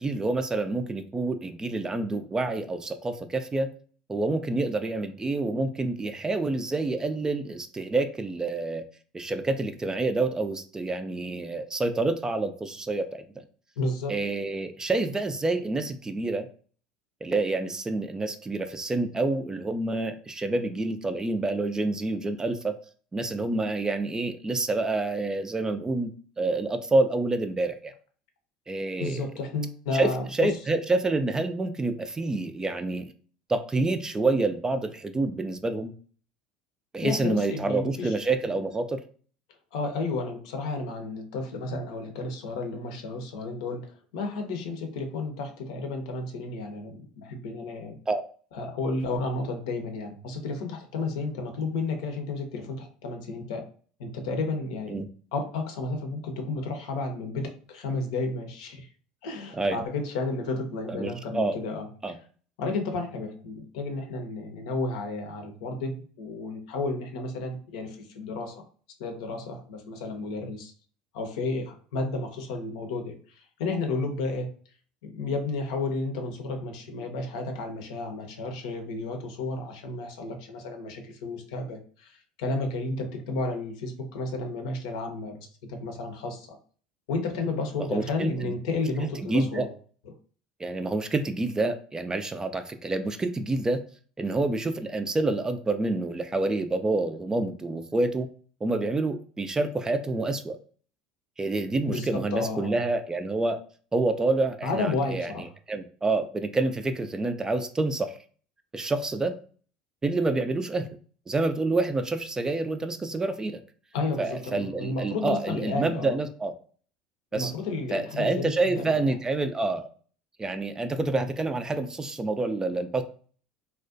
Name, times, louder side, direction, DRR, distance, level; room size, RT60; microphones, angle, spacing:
voice 1, 0.0-3.7 4.1-8.8 9.1-13.2 14.1-16.5 17.2-22.8 23.1-26.1 26.4-27.9 28.7-29.3 29.9-33.1 33.5-35.9 36.9-39.0 48.1-48.2 54.9-55.1 59.6-59.8 60.9-61.6 62.0-62.2 87.9-88.5 89.2-89.7 90.6-93.8 94.2-98.3 98.6-100.6 101.4-103.6 103.9-108.2 108.7-109.3 110.0-110.9 111.3-113.6 114.2-116.5 117.3-117.5 117.9-119.9 120.4-123.0, right 2 dB, 20° right, 8 dB, 0.3 m, -28 dB
voice 2, 13.8-14.1 29.0-30.5 37.0-38.1 39.7-48.0 48.5-53.7 54.0-55.0 55.3-58.9 59.2-61.9 62.6-68.6 69.0-70.7 71.1-74.5 75.0-85.4 85.7-86.6 87.1-89.7 101.9-102.8 104.6-105.5 113.9-116.2 117.3-119.1, left 3 dB, 70° left, 4 dB, 0.6 m, -32 dB
2.4 x 2.1 x 2.5 m, 0.42 s
hypercardioid pair, 75°, 4 cm